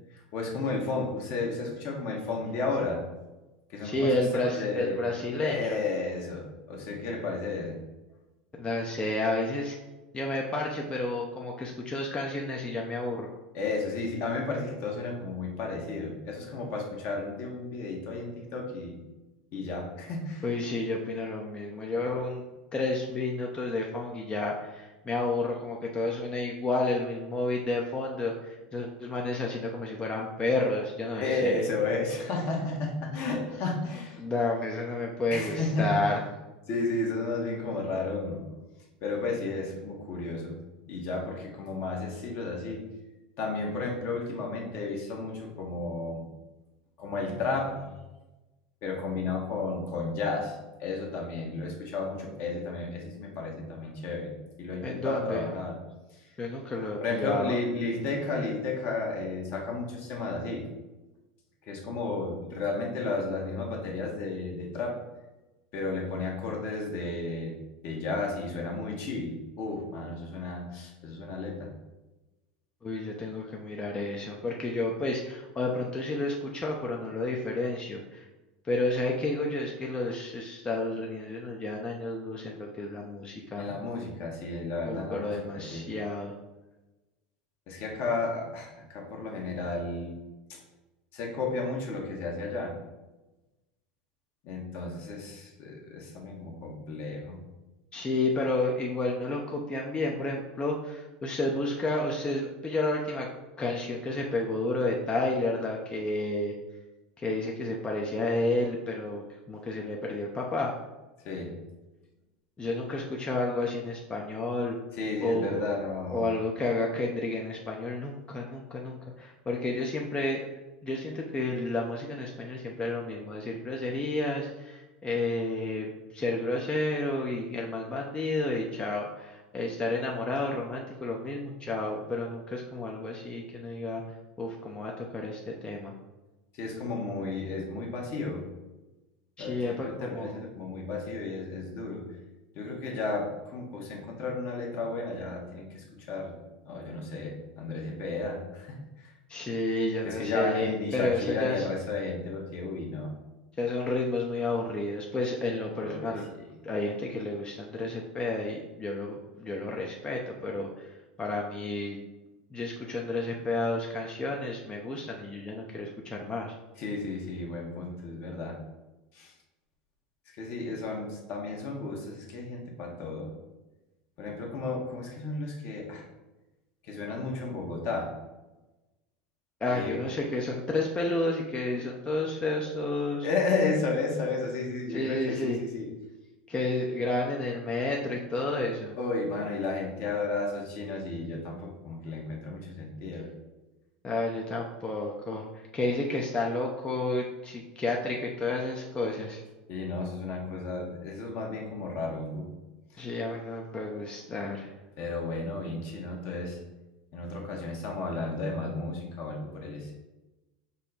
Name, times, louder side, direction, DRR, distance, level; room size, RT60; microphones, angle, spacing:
voice 1, 0.3-3.0 3.7-5.0 5.4-7.8 13.5-19.0 19.5-20.4 31.1-34.2 35.3-35.9 36.7-38.4 39.0-40.6 40.9-42.8 43.4-46.3 47.0-47.9 48.8-54.3 54.6-55.8 57.0-60.6 61.7-65.0 65.7-71.7 83.6-85.9 87.7-90.1 90.5-90.6 91.1-92.8 94.4-97.4 111.2-111.5 114.9-116.3 136.5-138.5 139.4-142.1 142.5-146.4 146.6-149.1 150.0-153.1 155.8-156.4 166.8-168.6 169.1-169.3 170.4-173.3 174.2-176.0 176.9-178.1 179.7-180.0 183.2-185.9 189.0-193.3 199.7-202.5 205.0-206.6 207.1-210.0, left 3 dB, 55° left, 0 dB, 1.1 m, -33 dB
voice 2, 3.8-5.8 8.5-9.8 10.1-13.3 20.4-31.5 34.2-36.2 54.8-55.5 56.4-57.6 72.8-78.3 78.6-83.8 84.8-86.3 97.9-103.3 103.6-106.5 107.2-110.7 112.6-114.8 115.2-115.7 116.1-120.5 120.8-134.0 134.4-135.9 139.4-140.4 149.3-151.7 153.6-156.3 156.6-160.9 161.2-162.0 162.5-166.5 179.6-183.3 184.9-185.6 186.5-189.0 194.0-199.4 203.0-204.7, left 2 dB, 20° left, 0 dB, 0.6 m, -31 dB
5.4 x 2.2 x 4.0 m, 1.1 s
hypercardioid pair, 85°, 5 cm